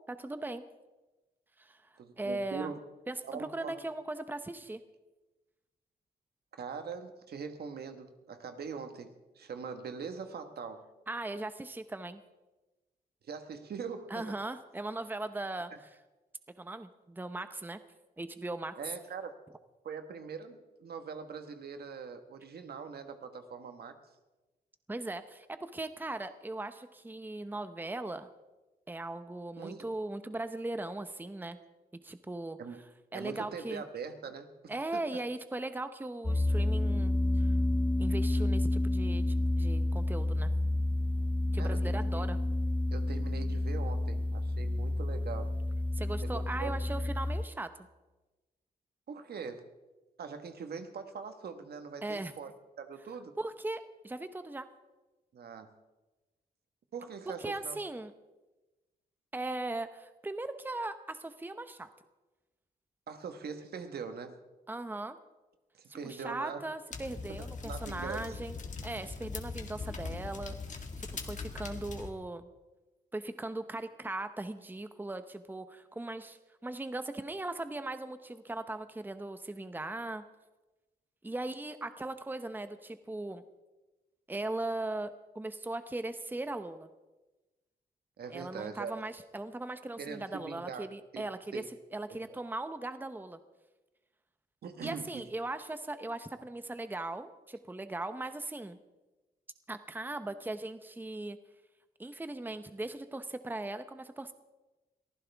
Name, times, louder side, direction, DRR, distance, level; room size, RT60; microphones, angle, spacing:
voice 1, 0.1-0.6 1.6-2.7 3.1-4.8 11.1-12.2 14.1-15.7 16.6-17.8 18.2-18.8 24.9-28.3 28.9-31.6 32.0-32.6 33.1-33.8 34.7-37.5 38.0-40.5 41.5-42.4 45.9-47.7 52.0-52.3 53.4-54.7 57.3-58.1 59.3-61.9 64.7-65.2 65.9-68.5 68.8-72.5 73.1-80.2 81.2-83.4 84.3-86.9 88.3-91.6 91.9-93.4 94.8-98.8 99.7-101.4 102.0-104.3, right 2 dB, 10° right, 10 dB, 0.9 m, -39 dB
voice 2, 2.0-2.8 3.2-3.8 6.6-10.9 13.2-14.4 18.8-19.3 19.8-24.0 29.6-29.9 32.6-32.8 33.1-34.5 34.9-35.0 41.6-42.3 42.9-45.5 46.2-46.7 49.1-49.7 50.2-52.5 52.8-53.4 55.3-55.7 56.9-57.8 63.1-64.4 65.7-66.7 67.4-68.4 88.2-89.0 90.0-90.9 91.1-91.3 91.5-91.7 92.1-92.4 94.6-95.2, right 6 dB, 70° right, 7 dB, 1.5 m, -42 dB
sound 1, 36.2-47.4, left 1 dB, 10° left, 0.6 m, -30 dB
sound 2, 66.9-72.1, left 4 dB, 45° left, 2.0 m, -41 dB
23.0 x 15.0 x 3.5 m, 1.1 s
cardioid pair, 80°, 17 cm